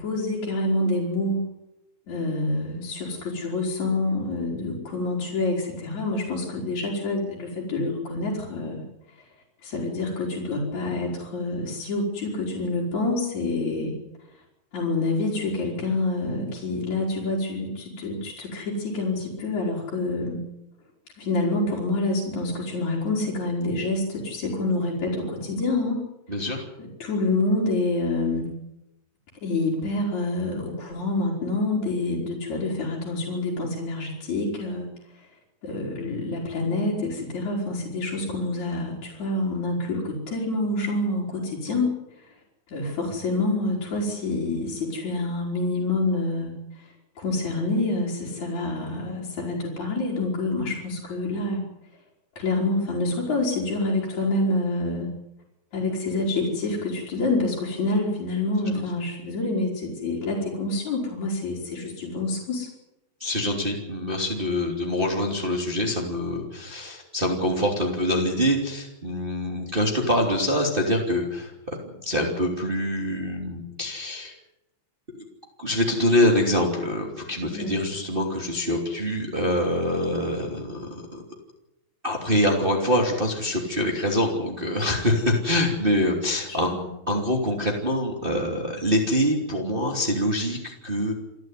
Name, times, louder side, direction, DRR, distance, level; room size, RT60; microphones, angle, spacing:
voice 1, 0.0-1.5 2.1-8.8 9.6-14.0 14.7-20.4 21.2-26.0 26.8-28.5 29.4-34.9 35.2-35.3 35.6-42.3 42.7-46.9 47.2-51.6 52.4-55.1 55.7-62.7 77.5-77.9 86.5-86.9, left 2 dB, 70° left, -4 dB, 5.6 m, -27 dB
voice 2, 26.3-26.6 58.7-58.8 63.2-74.3 75.6-81.2 82.0-86.7 87.1-91.1, left 1 dB, 15° right, 0 dB, 3.1 m, -25 dB
29.5 x 12.0 x 9.6 m, 0.89 s
omnidirectional pair, 3.4 m